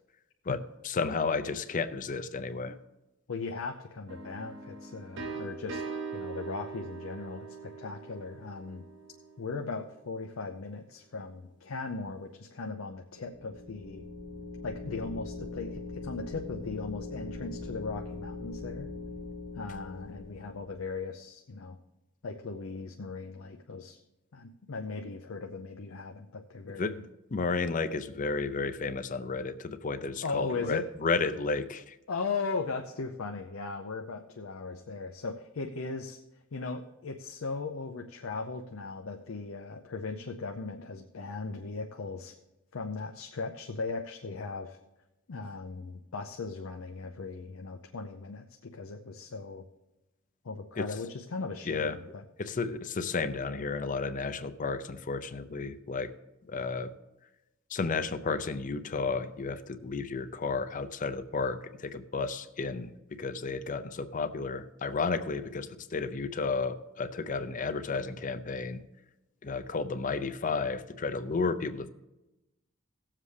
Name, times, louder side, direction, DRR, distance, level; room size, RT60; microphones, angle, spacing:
voice 1, 0.5-2.7 26.8-27.0 27.3-31.9 50.8-50.9 51.7-52.0 52.4-56.1 56.5-56.9 57.7-62.9 63.2-68.8 69.4-71.9, left 4 dB, 40° left, 11 dB, 0.5 m, -32 dB
voice 2, 3.3-5.8 6.1-8.8 9.4-14.0 14.6-18.9 19.5-21.8 22.2-24.0 24.3-27.0 30.2-30.9 32.1-36.2 36.5-42.4 42.7-44.8 45.3-49.7 50.4-52.6, left 4 dB, 85° left, 4 dB, 0.6 m, -38 dB
sound 1, 4.1-9.8, right 5 dB, 60° right, 1.0 m, -42 dB
sound 2, 13.2-20.9, left 3 dB, 80° right, 3.7 m, -41 dB
18.0 x 7.4 x 3.3 m, 0.98 s
head